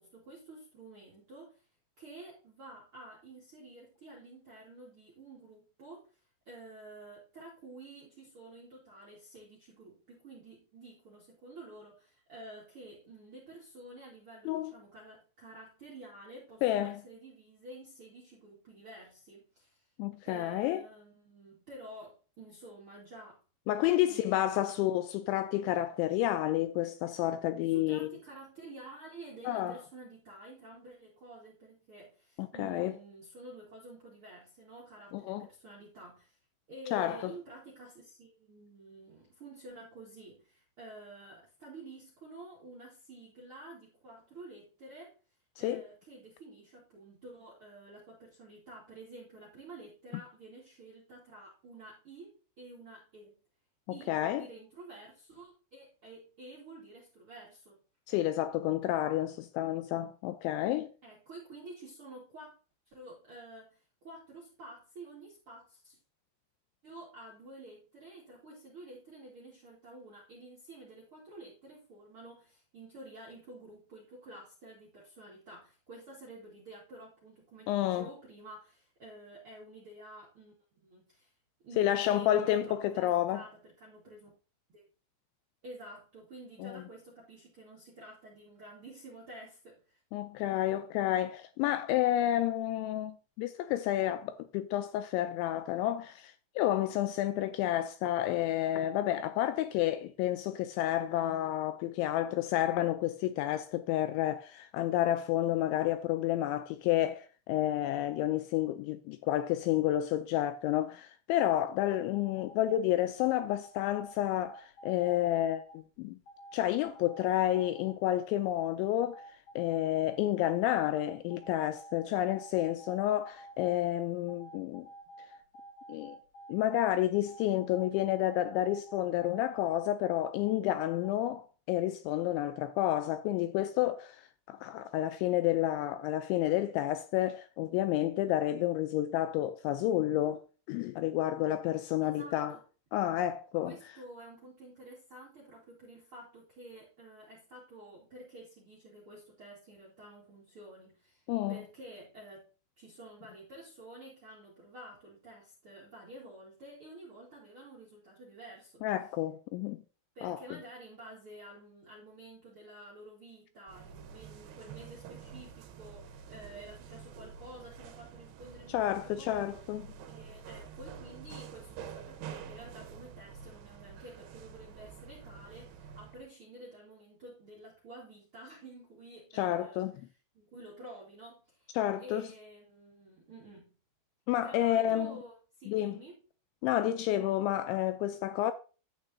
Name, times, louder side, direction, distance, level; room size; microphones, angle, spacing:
voice 1, 0.0-1.7 2.0-6.2 6.4-19.9 20.2-23.4 23.7-24.8 27.7-36.4 36.7-45.2 45.6-53.4 53.9-57.8 61.0-62.6 62.9-66.0 66.8-81.3 81.6-84.3 84.7-84.9 85.6-90.0 142.0-142.6 143.6-152.5 152.8-158.9 160.1-169.6 170.1-179.9 180.3-181.7 182.0-183.7 184.4-186.2, right 2 dB, 60° right, 1.4 m, -50 dB
voice 2, 16.6-17.0 20.0-20.8 23.7-28.1 29.5-29.8 32.4-32.9 35.1-35.5 36.9-37.3 45.6-45.8 54.1-54.4 58.1-60.9 77.7-78.1 81.8-83.4 86.6-86.8 90.1-116.2 116.5-119.2 119.6-124.9 125.9-126.2 126.5-134.2 134.5-140.4 140.7-142.6 142.9-143.8 151.3-151.6 158.8-159.8 160.2-160.4 168.7-169.9 179.3-179.9 181.8-182.3 184.3-185.2 185.7-186.0 186.6-188.5, left 13 dB, 85° left, 2.7 m, -30 dB
sound 1, 111.8-112.8 113.3-115.8 116.3-118.6 119.0-120.1 120.6-123.8 124.3-130.6 131.0-131.1, right 1 dB, 50° left, 1.8 m, -51 dB
sound 2, 163.7-176.3, right 7 dB, 75° right, 2.7 m, -48 dB
11.0 x 8.9 x 2.7 m
omnidirectional pair, 5.6 m